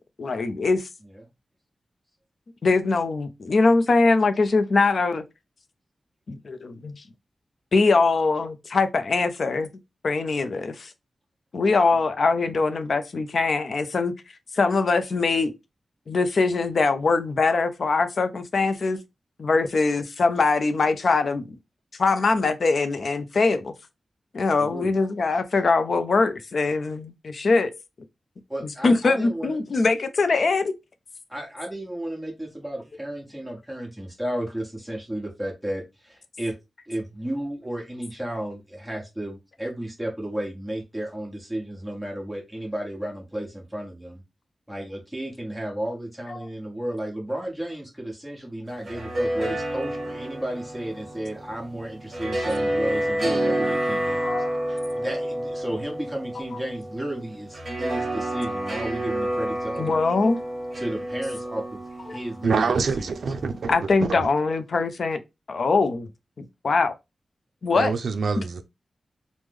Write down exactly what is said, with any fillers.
Like it's there's no, you know what I'm saying? Like it's just not a be all type of answer for any of this. We all out here doing the best we can, and some some of us make decisions that work better for our circumstances versus somebody might try to try my method and and fail. You know, we just gotta figure out what works and shit. Well, I, I make it to the end. I, I didn't even want to make this about a parenting or parenting style. It's just essentially the fact that if if you or any child has to every step of the way make their own decisions, no matter what anybody around them place in front of them. Like a kid can have all the talent in the world. Like LeBron James could essentially not give a fuck what his coach or anybody said and said, "I'm more interested in selling drugs and being King James." That so him becoming King James literally is his decision. Why are we giving the credit to well to the parents off of his decision? I think the only person. Oh wow, what? That was his mother's.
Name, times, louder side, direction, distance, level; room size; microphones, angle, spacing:
voice 1, 0.2-0.9 2.6-5.2 6.3-7.0 7.7-9.7 10.0-10.9 11.5-14.1 14.5-15.5 16.1-19.0 19.4-21.5 22.0-23.7 24.3-27.7 28.8-30.7 54.2-54.5 59.8-60.4 62.1-62.2 63.7-65.2 65.5-66.1 66.4-66.9 67.6-67.9 68.4-68.5, left 3 dB, 55° left, 0.4 m, -22 dB
voice 2, 24.6-24.9 28.5-29.6 31.3-36.5 36.9-44.2 44.7-54.4 54.7-60.0 60.7-61.8 62.1-63.1, right 1 dB, 5° right, 1.1 m, -33 dB
sound 1, 48.7-63.9, right 1 dB, 45° right, 1.1 m, -29 dB
voice 3, 62.4-64.3 67.7-68.6, right 5 dB, 85° right, 0.4 m, -26 dB
3.1 x 2.0 x 3.5 m
wide cardioid pair, 140°, 0 cm